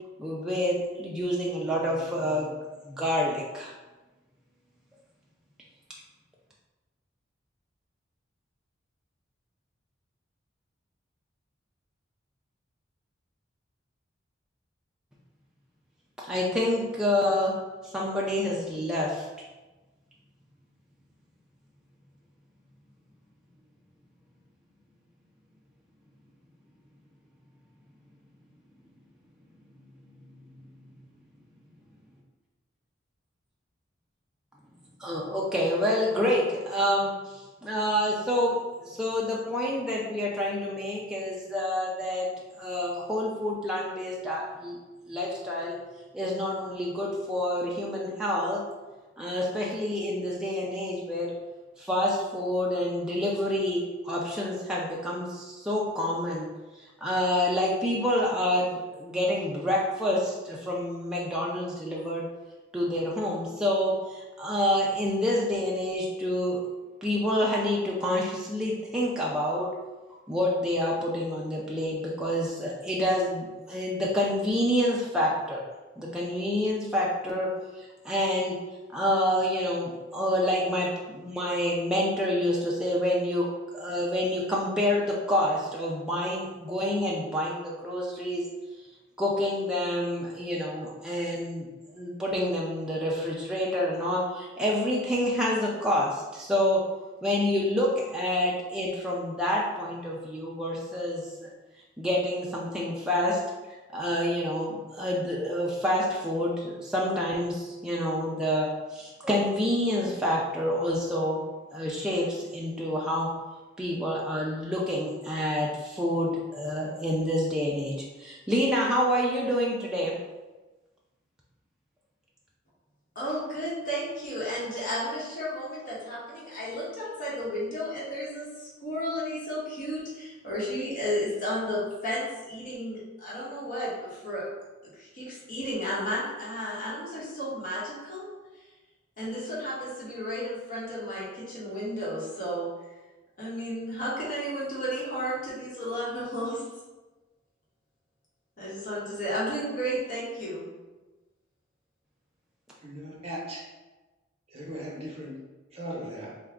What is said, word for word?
were using a lot of uh, garlic. I think uh, somebody has left. Uh, okay, well, great. Um, uh, so, so the point that we are trying to make is uh, that uh, whole food plant-based di- lifestyle is not only good for human health, uh, especially in this day and age where fast food and delivery options have become so common. Uh, like people are getting breakfast from McDonald's delivered to their homes. So uh, in this day and age to people ha- need to consciously think about what they are putting on their plate because it has uh, the convenience factor the convenience factor and uh, you know uh, like my my mentor used to say when you uh, when you compare the cost of buying going and buying the groceries, cooking them, you know, and putting them in the refrigerator and all, everything has a cost. So when you look at it from that point of view versus getting something fast, uh, you know, uh, the, uh, fast food, sometimes, you know, the convenience factor also uh, shapes into how people are looking at food uh, in this day and age. Lena, how are you doing today? Oh, good, thank you. And I want to share a moment that's happening. I looked outside the window and there's a squirrel and he's so cute. Or she uh, is on the fence eating, I don't know what, for keeps eating. Anim- uh, animals are so magical. And this one happens to be right in front of my kitchen window. So, I mean, how can anyone do any harm to these little animals? I just wanted to say, I'm doing great, thank you. You're not. Everyone have a different thought of that.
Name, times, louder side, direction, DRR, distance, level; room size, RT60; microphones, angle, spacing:
voice 1, 0.2-2.5 2.9-3.7 16.2-17.6 17.8-19.3 35.0-42.3 42.6-44.8 45.1-45.8 46.1-48.6 49.2-51.3 51.8-56.5 56.8-62.3 62.7-66.6 67.0-69.7 70.3-75.6 76.0-78.6 78.9-83.5 83.7-88.5 89.2-96.8 97.2-101.5 102.0-103.4 103.9-111.4 111.7-113.3 113.8-120.1, left 1 dB, 5° right, -5 dB, 0.3 m, -28 dB
voice 2, 123.1-134.5 134.8-138.3 139.2-142.7 143.4-146.6 148.6-150.7, equal, 45° left, -7 dB, 1.0 m, -33 dB
voice 3, 152.8-153.6 154.5-155.4 155.7-156.3, equal, 30° right, -4 dB, 0.8 m, -38 dB
3.5 x 2.2 x 3.5 m, 1.2 s
head